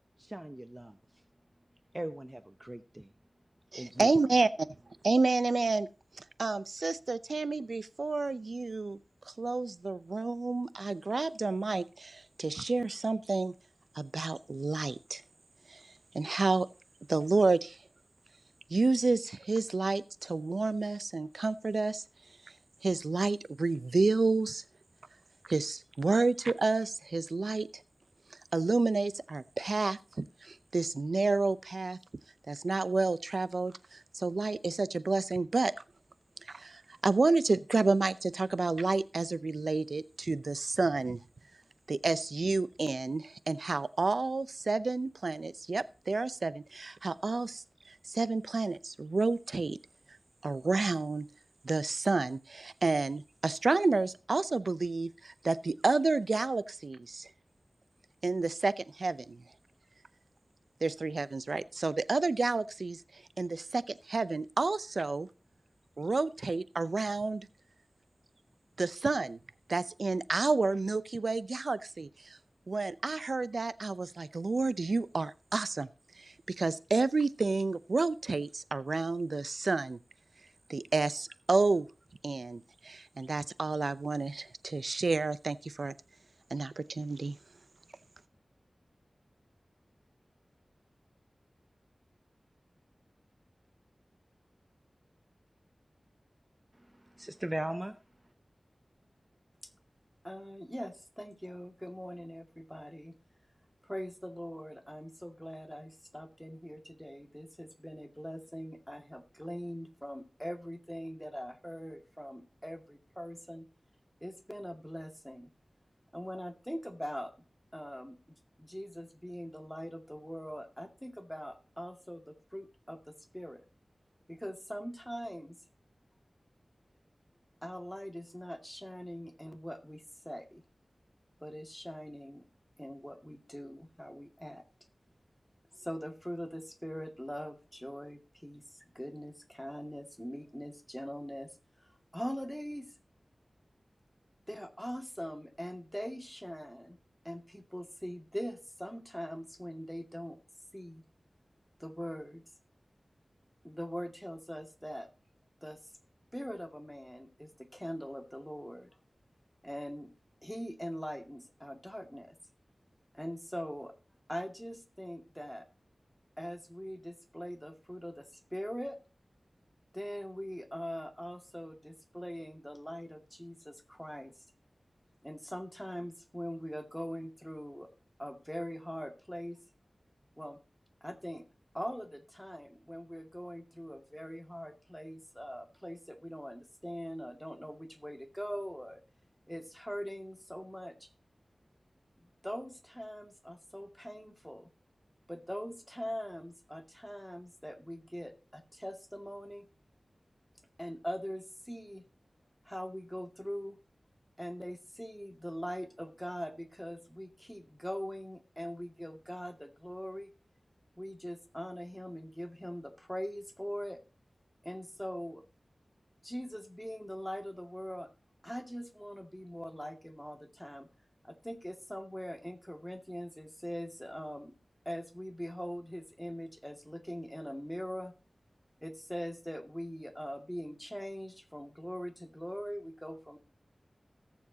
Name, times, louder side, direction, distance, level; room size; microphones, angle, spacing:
voice 1, 0.2-1.0 1.9-3.1 3.7-4.1 96.7-98.0, right 1 dB, 20° right, 0.7 m, -39 dB
voice 2, 3.7-4.5 5.0-5.9 6.4-9.0 9.3-13.5 14.0-15.2 15.7-15.8 16.1-16.7 17.1-17.8 18.7-22.0 22.8-24.6 25.5-27.7 28.5-32.0 32.5-35.7 36.5-41.2 41.9-49.8 50.4-51.3 51.6-57.3 58.2-59.4 60.8-63.0 63.4-65.3 66.0-67.5 68.8-69.4 69.7-72.4 72.7-75.9 76.2-80.0 80.7-81.9 82.2-85.9 86.5-87.4, right 3 dB, 80° right, 0.6 m, -30 dB
voice 3, 100.2-103.1 103.8-113.7 114.2-115.5 116.1-117.3 117.7-118.2 118.6-123.6 124.3-125.6 127.6-130.6 131.4-132.5 132.8-134.6 135.7-141.9 142.1-142.9 144.5-147.0 147.2-150.4 150.7-151.0 151.8-152.4 153.6-155.1 155.6-155.8 156.3-158.9 159.6-160.1 160.4-162.4 163.1-163.9 164.3-165.6 166.4-169.0 169.9-174.3 175.2-177.9 178.2-179.6 180.4-180.6 181.0-181.4 181.7-189.0 189.5-191.1 192.2-194.7 195.3-199.7 200.8-202.0 202.6-203.8 204.4-210.3 211.0-214.0 214.6-215.4 216.2-218.1 218.4-220.9 221.2-224.5 224.9-228.1 228.8-233.4, equal, ahead, 2.2 m, -42 dB
18.5 x 7.2 x 2.8 m
wide cardioid pair, 55°, 0 cm